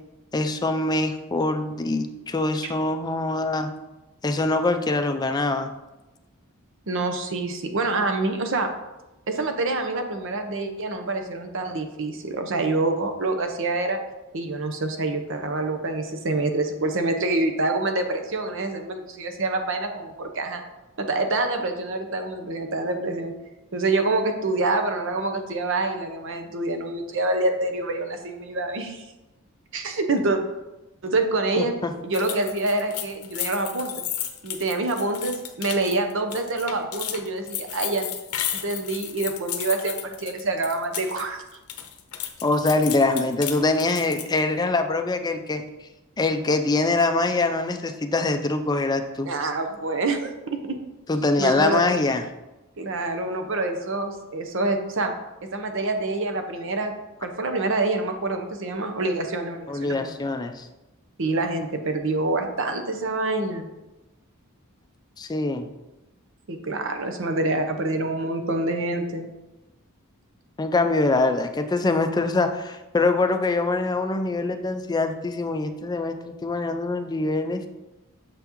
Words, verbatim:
Eso mejor dicho, eso, joda, eso no cualquiera lo ganaba. No, sí, sí. Bueno, a mí, o sea, esa materia a mí las primeras de ella no me parecieron tan difíciles. O sea, yo lo que hacía era, y yo no sé, o sea, yo estaba loca en ese semestre. Ese fue el semestre que yo estaba como en depresión en ese semestre. Entonces yo hacía las vainas como porque, ajá, no, estaba, estaba en depresión, no era que estaba como en depresión, estaba en depresión. Entonces yo como que estudiaba, pero no era como que estudiaba, ay, lo que más estudia, no, yo estudiaba el día anterior, pero aún así me iba a mí. Entonces, entonces con ella, yo lo que hacía era que yo tenía los apuntes. Y tenía mis apuntes, me leía dos veces los apuntes, yo decía, ay, ya entendí, y después me iba a hacer el partido y se acababa más de igual. O sea, literalmente tú tenías, eres la propia que el que el que tiene la magia no necesitas de trucos, eras tú. Ah, pues. Tú tenías no, la magia. Claro, no, pero esos, esos, o sea, esas materias de ella, la primera, ¿cuál fue la primera de ella? No me acuerdo cómo se llama, obligaciones. Obligaciones. Sí, la gente perdió bastante esa vaina. Sí. Sí, claro, esa materia la perdieron un montón de gente. En cambio, la verdad es que este semestre, o sea, yo recuerdo que yo manejaba unos niveles de ansiedad altísimos y este semestre estoy manejando unos niveles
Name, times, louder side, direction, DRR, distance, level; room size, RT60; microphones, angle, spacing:
voice 1, 0.3-3.7 4.2-5.7 31.6-31.9 42.4-45.6 46.2-49.3 51.1-52.2 59.7-60.7 65.2-65.7 70.6-77.6, left 2 dB, 20° left, 7 dB, 0.4 m, -24 dB
voice 2, 6.9-8.7 9.3-14.0 14.3-20.6 21.0-23.3 23.7-29.1 29.7-30.4 31.0-31.7 32.0-33.9 34.4-38.1 38.5-41.4 49.2-50.8 51.4-51.9 52.8-55.1 55.5-56.9 57.2-60.2 61.2-63.7 66.5-69.3, right 2 dB, 60° right, 6 dB, 0.8 m, -26 dB
sound 1, 32.1-41.2 41.5-44.4, left 10 dB, 85° left, 0.7 m, -33 dB
6.8 x 5.7 x 3.0 m, 1.0 s
head